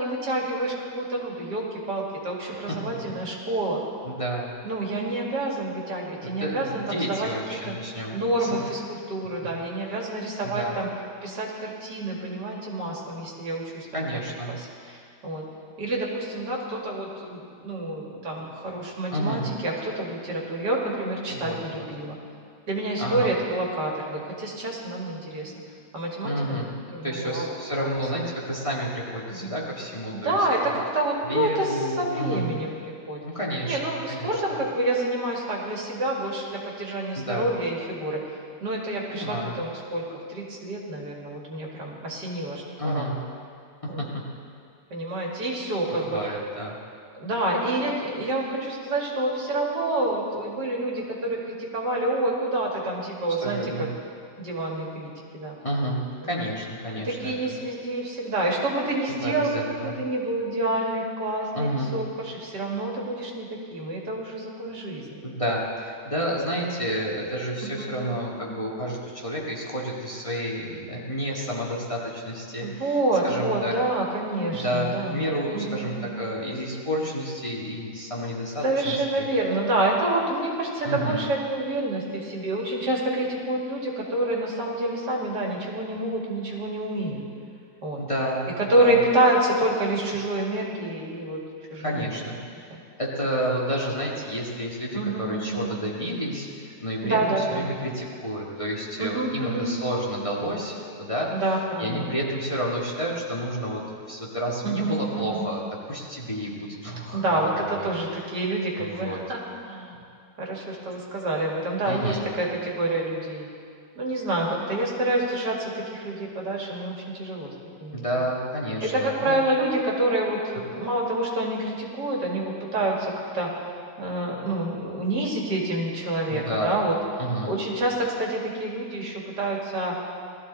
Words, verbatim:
вытягиваешь какую-то, ну, елки-палки, это общеобразовательная школа. Да. Ну, я не обязан вытягивать, я не Это обязан там дети сдавать вообще, какие-то начнем нормы с физкультуры, да, я не обязана рисовать Да, там, писать картины, понимаете, маслом, если я учусь там в пятом конечно. классе. Вот. Или, допустим, да, кто-то вот, м, ну, там хорош в Мгм. математике, а кто-то в литературе. Я вот, например, читать Вот не вот. любила. Для меня история Ага. это была каторга, хотя сейчас она мне интересна. А математика, Мгм. ну, как То бы есть у вас ого, всё ого, равно, знаете, как-то сложно. сами приходите, Мгм. да, ко всему? То Да, есть это там как-то вот, ну, это со бегаю. Ага. временем приходит. Ну, Не, конечно, ну, спортом конечно. как бы я занимаюсь так для себя, больше для поддержания Да, здоровья и фигуры. Но это я пришла к понимаю. этому в сколько? В тридцать лет, наверное. Вот мне прям осенило, что пора. Мгм. Вот. Понимаете? И все, как бы. Бывает, да. Да, и я, те- я вам хочу сказать, что вот все равно вот и были люди, которые критиковали, ой, куда ты там, типа, вот знаете, Абсолютно. как диванные критики, да. Мгм. Вот. Конечно, И конечно, такие это есть везде и всегда. И что бы ты ни никуда сделал, без какой бы этого. ты ни был идеальный, классный, Мгм. все, поши, все равно ты будешь не таким. И это уже закон жизни. Да. Да, знаете, это же все Мгм, все мгм. равно как бы у каждого человека исходит из своей, э, несамодостаточности, Вот, скажем вот, так. да, конечно, Да, в да. меру, скажем Мгм. так, э, из испорченности и Совершенно самонедостаточности. верно. Да, это вот, мне кажется, это Мгм. больше от неуверенности в себе. Очень часто критикуют люди, которые на самом деле сами, да, ничего не могут и ничего не умеют. Вот. Да, И которые да, питаются только лишь чужой энергией и вот чужими конечно. какими-то. Это вот даже, знаете, если есть люди, Мгм, которые мгм. чего-то добились, но и при этом все Да-да-да. время критикуют. То есть, э, вот Мгм, им это мгм. сложно далось, да, Да, и они да. при этом все равно считают, что нужно вот вс вот раз мне Мгм, было мгм. плохо, так пусть тебе и будет плохо, Да, вот как это бы. тоже такие люди, как бы. Вот. Хорошо, что вы сказали об этом. Да, есть Мгм. такая категория людей. Ну, не знаю, как-то я стараюсь держаться от таких людей подальше, мне очень тяжело с такими людьми. Да, Это, конечно. как Ну, правило, люди, которые вот э, мало того, что они критикуют, они вот пытаются как-то э, ну, унизить этим человека, да, да. вот. Мгм. Очень часто, кстати, такие люди еще пытаются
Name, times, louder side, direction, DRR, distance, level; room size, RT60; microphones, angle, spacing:
voice 1, 0.0-3.8 4.6-7.3 7.6-7.7 8.1-10.9 11.2-14.0 14.3-15.4 15.8-22.2 22.7-25.5 25.9-26.6 26.9-27.5 27.8-28.0 29.3-29.5 30.1-32.7 33.1-33.2 33.6-38.2 38.6-43.1 43.9-44.1 44.9-46.3 47.1-53.9 54.4-55.6 56.2-56.3 56.9-59.5 59.8-65.2 67.6-68.3 72.6-75.2 75.5-76.2 78.6-87.2 87.8-88.0 88.7-91.4 91.7-92.1 92.7-92.8 94.9-95.7 97.0-97.7 99.0-99.7 101.3-102.2 104.6-105.4 107.1-109.4 109.7-109.9 110.4-113.5 114.0-117.5 117.8-118.1 118.8-123.6 124.0-126.9 127.4-130.0, right 1 dB, 75° right, -2 dB, 2.8 m, -28 dB
voice 2, 4.1-4.5 6.2-8.6 10.4-10.8 13.9-14.5 19.1-19.5 21.3-21.9 23.0-23.3 26.2-26.7 27.0-30.7 31.2-32.5 33.2-34.3 37.2-37.5 39.1-39.6 42.8-43.1 43.8-44.1 45.9-46.8 53.4-53.9 55.6-56.0 56.2-57.5 59.1-59.9 61.5-61.9 65.2-73.0 73.2-73.7 74.5-79.3 80.8-81.2 88.0-89.0 91.8-92.7 93.0-101.3 101.8-103.8 104.1-105.6 105.9-107.2 107.6-107.9 108.8-109.2 111.8-112.3 117.9-119.4 126.3-126.8 127.2-127.5, equal, 20° left, -5 dB, 1.9 m, -30 dB
19.0 x 14.0 x 4.1 m, 2.3 s
omnidirectional pair, 1.8 m